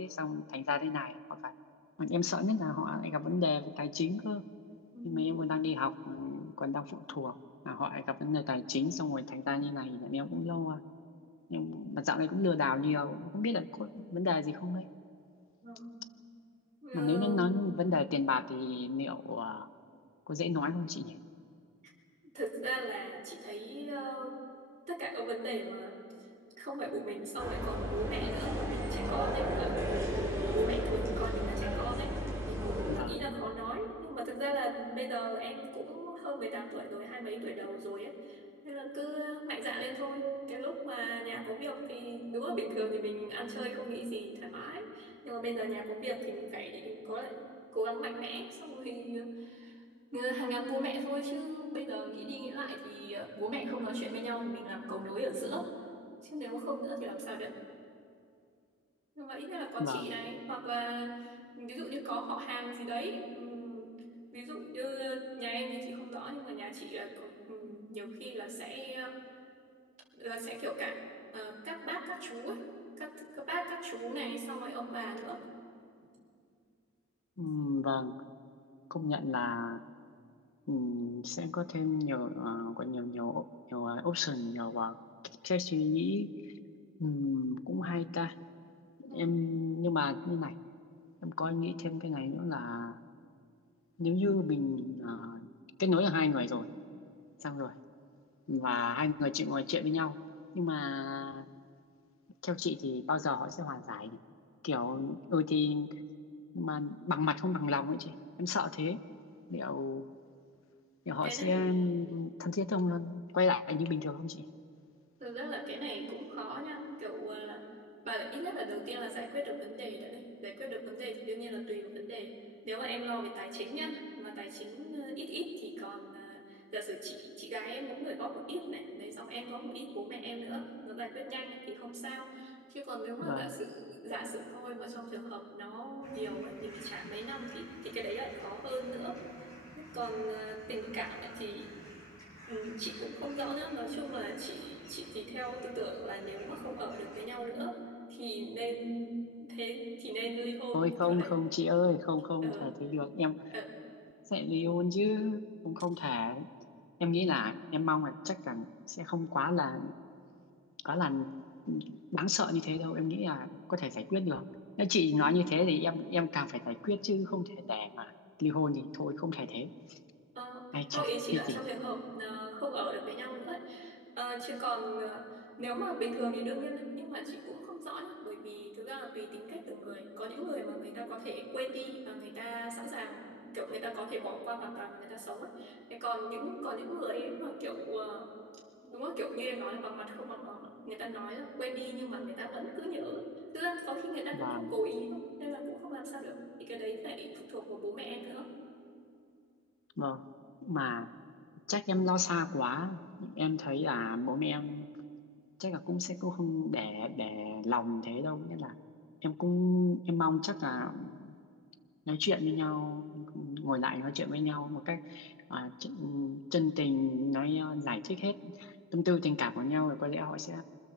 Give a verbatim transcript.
xong thành ra thế này, hoặc là em sợ nhất là họ lại gặp vấn đề về tài chính cơ. Nhưng mà em còn đang đi học, còn đang phụ thuộc, là họ lại gặp vấn đề tài chính xong rồi thành ra như này thì em cũng lo. Nhưng mà dạo này cũng lừa đảo nhiều, không biết là có vấn đề gì không đấy? Mà nếu như nói vấn đề tiền bạc thì liệu ờ, có dễ nói không chị nhỉ? Thực ra là chị thấy ờ, tất cả các vấn đề mà không phải một mình xong lại còn bố mẹ nữa, trẻ con ấy, cả bố mẹ thường thì coi mình là trẻ con ấy, thì chị nghĩ là khó nói. Nhưng mà thực ra là bây giờ em cũng hơn mười tám tuổi rồi, hai mấy tuổi đầu rồi ấy, nên là cứ mạnh dạn lên thôi. Cái lúc mà nhà có việc thì đúng là bình thường thì mình ăn chơi không nghĩ gì, thoải mái. Nhưng mà bây giờ nhà có việc thì mình phải có cố gắng mạnh mẽ, xong rồi ờ, hàng ngắn bố mẹ thôi. Chứ bây giờ nghĩ đi nghĩ lại thì ờ, bố mẹ không nói chuyện với nhau thì mình làm cầu nối ở giữa, chứ nếu không nữa thì làm sao được. Nhưng mà ít nhất là có chị Vâng, này, hoặc là ví dụ như có họ hàng gì đấy, ừm, ví dụ như nhà em thì chị không rõ, nhưng mà nhà chị là có, ừm, nhiều khi là sẽ là sẽ kiểu cả ờ, các bác các chú ấy, các các bác các chú này, xong rồi ông bà nữa. ừm, vâng, công nhận là ừm, sẽ có thêm nhiều ờ, có nhiều nhiều nhiều ờ, option, nhiều uh, cách suy nghĩ. Ừm, cũng hay ta. Em nhưng mà như này, em có nghĩ thêm cái này nữa là nếu như mình ờ, kết nối là hai người rồi, xong rồi và hai người chịu ngồi chuyện với nhau, nhưng mà theo chị thì bao giờ họ sẽ hòa giải nhỉ? Kiểu ừ thì mà bằng mặt không bằng lòng ấy chị, em sợ thế. liệu liệu họ Cái sẽ này thân thiết không hơn, quay lại như bình thường không chị? thực ra là cái này cũng khó nha, kiểu ờ, là bà ít nhất là đầu tiên là giải quyết được vấn đề đã này. Giải quyết được vấn đề thì đương nhiên là tùy vào vấn đề. Nếu mà em lo về tài chính nhá, mà tài chính ờ, ít ít thì còn ờ, giả sử chị chị gái em mỗi người góp một ít này, đấy, xong em góp một ít, bố mẹ em nữa, nó giải quyết nhanh ấy, thì không sao. Chứ còn nếu mà giả Vâng, sử giả sử thôi mà trong trường hợp nó nhiều ấy, thì phải trả mấy năm thì thì cái đấy lại khó hơn nữa. Còn ờ, tình cảm ấy thì ừ, chị cũng không rõ nữa. Nói chung là chị chị thì theo tư tưởng là nếu mà không ở được với nhau nữa thì nên thế thì nên ly thôi hôn kiểu không đấy. không chị ơi, không không thể Ờ, thế được, em ờ, sẽ ly hôn chứ, không không thể. Em nghĩ là em mong là chắc là sẽ không quá là quá là đáng sợ như thế đâu, em nghĩ là có thể giải quyết được. Nếu chị nói như thế thì em em càng phải giải quyết chứ không thể để mà ly hôn thì thôi, không thể thế. ờ, Ai chà, không, ý chị thế là thì trong trường hợp ờ, không ở được với nhau nữa ấy. Ờ, chứ còn ờ, nếu mà bình thường thì đương nhiên đấy. Nhưng mà chị cũng không rõ nhá, bởi vì thực ra là tùy tính cách từng người. Có những người mà người ta có thể quên đi và người ta sẵn sàng, kiểu người ta có thể bỏ qua hoàn toàn và người ta sống ấy. Thế còn những có những người ấy mà kiểu ờ, đúng là kiểu như em nói là bằng mặt không bằng lòng, người ta nói là quên đi nhưng mà người ta vẫn cứ nhớ. Thực ra có khi người ta cũng không vâng, cố ý đâu, nên là cũng không làm sao được. Thì cái đấy phải phụ thuộc vào bố mẹ em nữa. vâng, mà chắc em lo xa quá. Em thấy là bố mẹ em chắc là cũng sẽ cũng không để để lòng thế đâu, nghĩa là em cũng em mong chắc là nói chuyện với nhau, ngồi lại nói chuyện với nhau một cách à, chân, chân tình, nói ờ, giải thích hết tâm tư tình cảm của nhau, rồi có lẽ họ sẽ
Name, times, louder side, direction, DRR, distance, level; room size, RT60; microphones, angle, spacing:
voice 1, 0.0-1.5 2.0-4.4 5.0-7.4 7.6-10.8 11.5-14.9 16.9-19.7 20.3-21.2 32.9-33.2 59.8-60.1 77.4-78.2 78.9-79.8 80.7-85.0 85.4-86.3 87.0-88.3 89.0-90.6 91.2-93.0 94.0-95.5 95.8-96.7 97.4-97.7 98.5-100.2 100.5-101.5 102.4-104.2 104.6-105.9 106.5-109.0 109.5-110.1 111.1-114.5 133.2-133.5 150.7-153.4 154.3-156.5 157.0-159.9 160.8-161.4 161.7-164.4 164.8-168.1 168.4-169.7 170.7-171.0 171.3-171.6 194.3-194.7 200.0-200.2 200.6-201.1 201.7-204.9 205.6-208.7 209.2-211.4 212.1-220.6, left 4 dB, 85° left, 13 dB, 0.8 m, -33 dB
voice 2, 16.8-17.6 22.2-24.4 24.9-26.0 26.6-32.1 32.5-47.4 47.7-49.8 50.1-55.7 56.3-57.5 59.1-64.0 64.3-69.2 70.1-71.0 71.3-72.6 73.0-75.4 89.1-89.4 111.2-111.9 115.2-117.7 118.0-122.3 122.6-139.2 139.7-141.7 142.5-147.8 148.1-151.3 152.4-152.7 153.5-153.7 165.0-165.3 170.3-170.6 170.9-188.3 188.8-193.3 193.5-198.5, right 1 dB, 35° right, -1 dB, 4.5 m, -39 dB
Ambiance Hall - Radio France, 27.4-33.0, equal, 15° right, 3.9 m, -34 dB
sound 1, 136.0-147.3, equal, 15° left, 7.9 m, -53 dB
29.5 x 25.5 x 7.2 m, 2.3 s
head